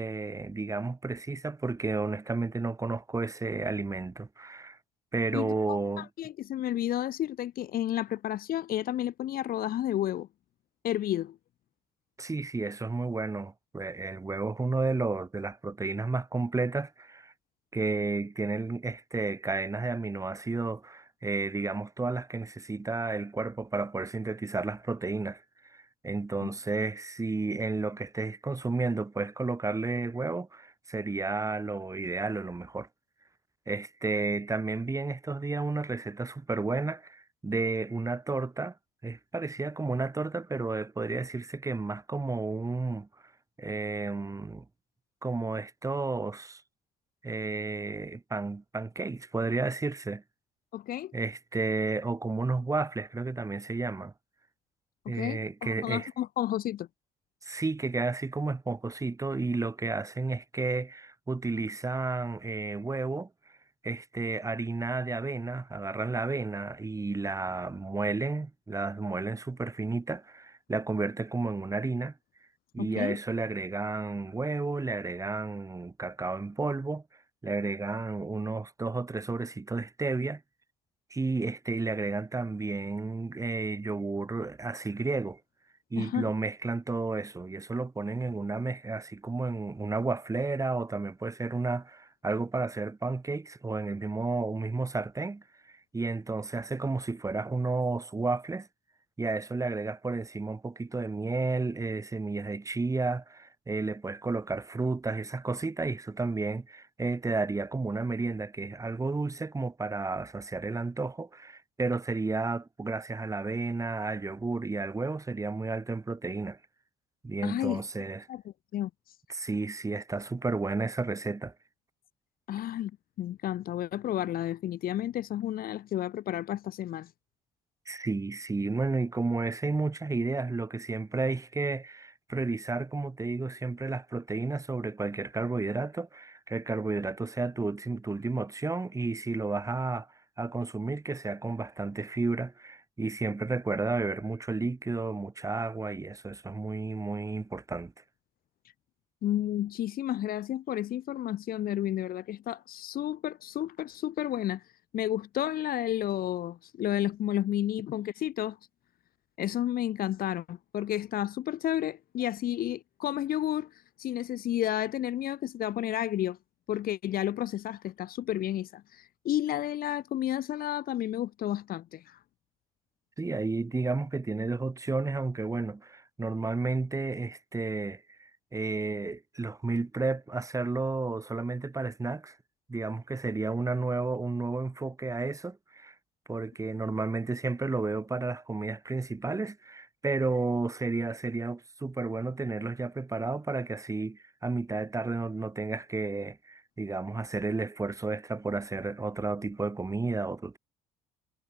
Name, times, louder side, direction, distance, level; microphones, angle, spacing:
voice 1, 0.0-4.8 5.1-6.1 12.2-17.3 17.7-32.9 33.7-38.7 39.0-43.1 43.6-44.7 45.2-46.6 47.2-50.2 51.1-54.1 55.1-56.1 57.4-63.6 63.8-72.1 72.7-77.0 77.4-80.4 81.1-85.4 85.9-98.7 99.2-116.6 117.2-118.3 119.3-121.5 127.9-140.1 140.4-147.9 173.2-182.4 182.7-185.9 186.3-200.6, right 3 dB, 20° right, 4.0 m, -32 dB
voice 2, 5.3-10.3 10.8-11.4 26.4-26.5 50.7-51.1 55.0-56.9 72.8-73.2 86.0-86.3 117.4-117.8 118.3-118.9 122.5-122.9 123.2-127.1 149.2-154.6 154.9-158.6 159.4-163.7 164.0-166.4 166.7-172.2, left 12 dB, 60° left, 1.3 m, -31 dB
cardioid pair, 110°, 17 cm